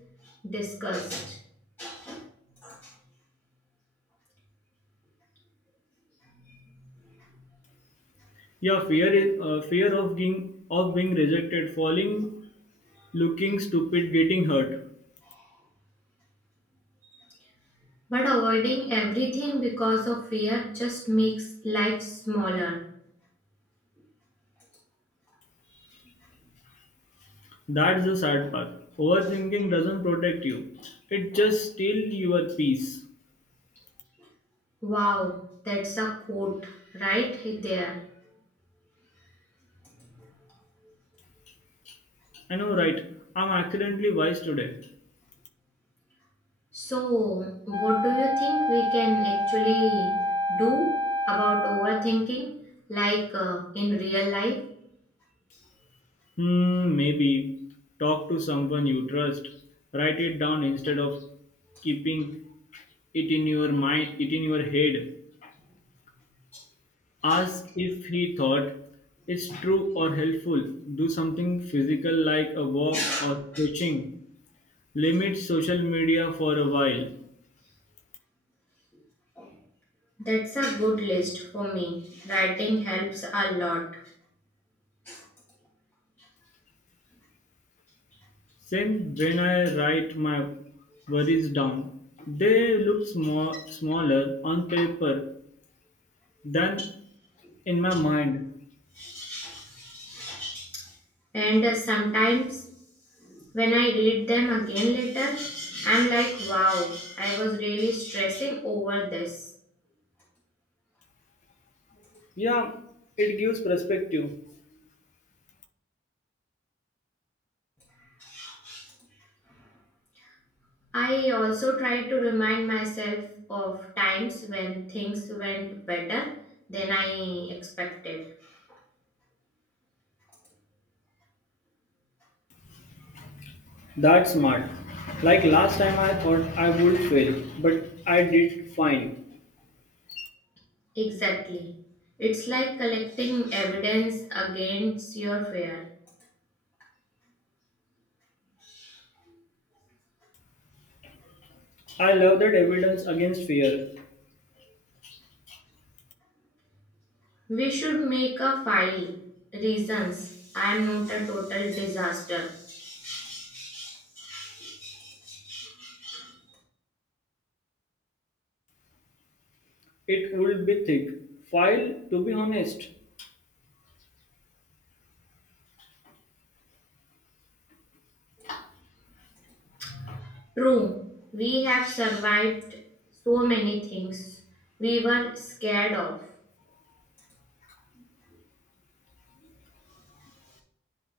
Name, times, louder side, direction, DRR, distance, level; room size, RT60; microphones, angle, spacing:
voice 1, 0.2-1.4 1.8-2.2 2.6-2.9 6.4-6.6 18.1-22.8 34.8-35.3 35.6-38.0 46.7-50.1 50.5-50.9 51.3-52.5 52.9-54.6 67.3-67.4 72.9-73.2 73.5-73.6 79.4-79.5 80.2-84.0 85.0-85.2 97.9-98.0 98.9-100.9 101.3-102.6 103.3-109.4 118.2-118.8 120.9-123.2 123.5-126.3 126.7-128.5 140.9-141.7 142.2-145.8 148.6-149.0 157.5-159.1 159.5-166.3 179.8-180.1 180.6-180.9 181.3-182.5 183.2-184.4 184.8-186.1, equal, 10° left, -6 dB, 1.6 m, -28 dB
voice 2, 8.6-10.4 10.7-12.3 13.1-14.7 27.7-28.7 29.0-33.0 42.5-43.0 43.3-44.7 56.4-57.5 58.0-59.4 59.9-61.2 61.8-62.3 62.7-62.8 63.1-65.1 65.4-65.5 67.2-68.7 69.3-74.1 74.9-77.1 88.7-90.5 91.1-91.9 92.3-95.2 96.4-96.8 97.7-98.4 112.4-112.7 113.2-114.3 133.1-133.3 134.0-139.1 140.2-140.3 151.9-153.8 155.0-155.2 155.5-155.6 170.1-171.0 171.5-172.9 178.4-178.6 180.1-180.2, left 1 dB, 40° left, 5 dB, 0.7 m, -24 dB
Wind instrument woodwind instrument, 47.7-52.1, left 1 dB, 90° left, 1.6 m, -27 dB
10.0 x 3.7 x 2.9 m, 0.67 s
head